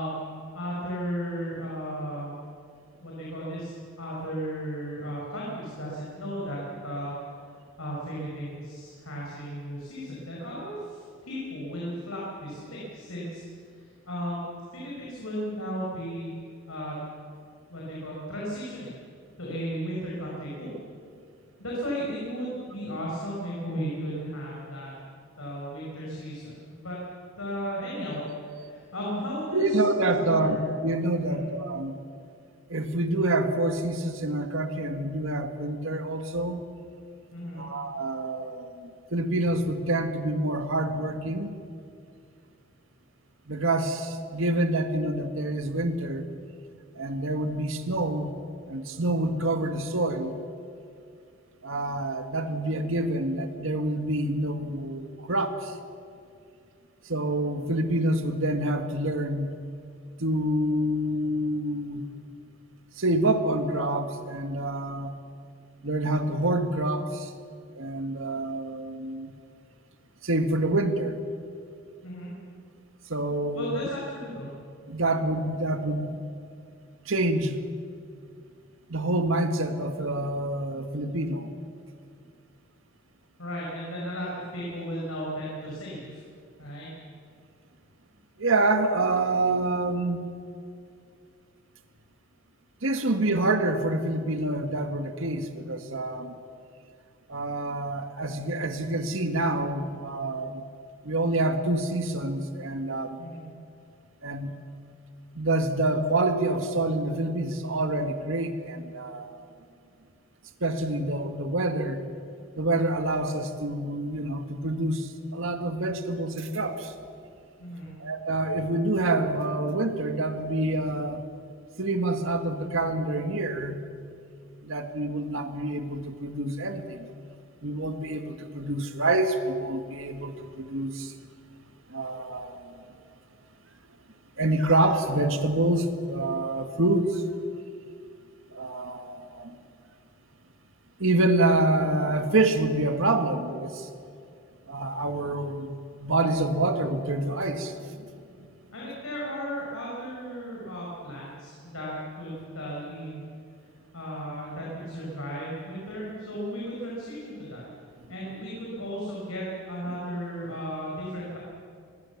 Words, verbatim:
uh, other uh, what they call this other uh, countries doesn't know that uh, uh, Philippines has a new season. Then a lot of people will flock this place since um, Philippines will now be uh, what they call transitioning to a winter country too. That's why it would be awesome if we could have that uh, winter season. But uh, anyhow, um, how You know does that um, you know that um, if we do have four seasons in our country and we do have winter also, mhm. uh, Filipinos would tend to be more hardworking because given that you know that there is winter and there would be snow and snow would cover the soil, uh, that would be a given that there will be no crops. So Filipinos would then have to learn to save up on crops and uh, learn how to hoard crops and um save for the winter. Mhm. Well, So that's actually good. that would that would change the whole mindset of uh, Filipino. Right, and then a lot of people will now tend to save, right? Yeah, um, this will be harder for the Filipino if that were the case because um, uh, as you, as you can see now, um, we only have two seasons, and um, Mhm. and thus the quality of soil in the Philippines is already great, and uh, especially the, the weather. The weather allows us to you know to produce a lot of vegetables and crops. Mhm. And uh, if we do have uh, winter, that would be uh, three months out of the calendar year that we will not be able to produce anything. We won't be able to produce rice. We won't be able to produce uh, any crops, vegetables, uh, fruits, uh, even uh, fish would be a problem because uh, our bodies of water would turn to ice. I mean, there are other uh, plants that could uh, live, uh, that could survive winter. So we could transition to that, and we could also get another uh, different type.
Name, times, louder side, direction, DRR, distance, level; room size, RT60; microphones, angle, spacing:
voice 1, 0.0-2.3 3.0-7.1 7.8-13.4 14.1-16.3 16.7-17.0 17.7-19.0 19.4-20.7 21.6-24.9 25.4-27.0 27.4-29.7 30.2-30.6 31.2-31.4 37.3-37.6 72.0-72.3 73.5-74.5 83.4-86.2 86.6-86.9 103.2-103.4 117.6-117.9 148.7-153.2 153.9-157.6 158.1-161.4, equal, 85° left, -4 dB, 5.6 m, -35 dB
voice 2, 28.2-28.7 29.5-30.6 30.8-32.0 32.7-36.6 37.5-41.5 43.5-46.3 47.0-48.4 48.7-50.3 51.6-55.7 57.1-59.6 60.2-62.1 63.0-65.2 65.8-67.3 67.8-69.3 70.2-71.2 73.1-73.8 74.9-76.2 77.1-77.6 78.9-81.5 88.4-90.2 92.8-96.3 97.3-100.5 101.0-103.2 104.2-104.6 105.4-109.4 110.6-112.0 112.6-116.9 118.0-121.2 121.8-123.8 124.6-127.1 127.6-131.1 131.9-132.6 134.4-137.2 138.5-139.5 141.0-143.9 144.7-147.8 159.9-160.0, right 2 dB, 65° right, 7 dB, 1.9 m, -27 dB
24.5 x 21.5 x 7.3 m, 2.3 s
head